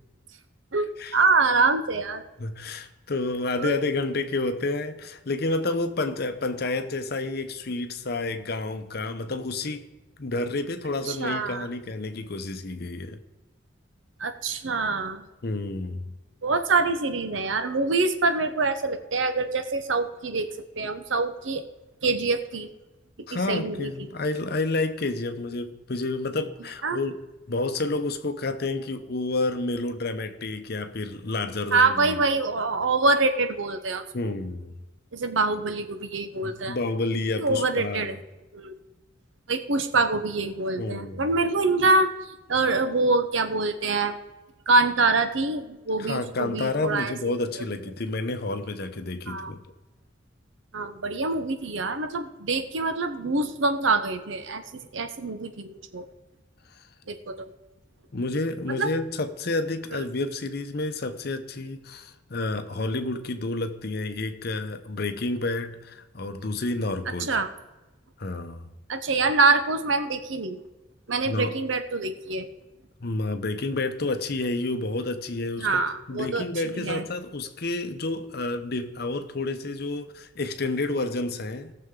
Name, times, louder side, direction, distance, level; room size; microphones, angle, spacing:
voice 1, 1.1-2.2 3.6-3.8 11.1-11.7 14.2-15.2 16.4-20.5 20.8-21.6 22.0-22.7 23.3-24.1 26.8-27.0 31.7-34.3 35.1-36.8 37.4-38.1 38.5-38.7 39.5-44.2 44.7-47.4 49.3-49.5 50.7-56.0 57.1-57.5 58.8-58.9 59.9-60.0 67.3-67.5 68.9-70.6 71.1-72.5 75.6-77.0, right 3 dB, 80° right, 0.9 m, -25 dB
voice 2, 2.4-9.8 10.2-13.2 15.4-16.1 23.3-27.2 27.5-32.2 34.1-34.7 36.4-38.1 40.8-41.3 46.0-49.6 58.1-67.4 68.2-68.7 71.2-71.5 73.0-75.8 76.1-81.7, left 2 dB, 55° left, 0.8 m, -30 dB
18.0 x 6.8 x 3.8 m
head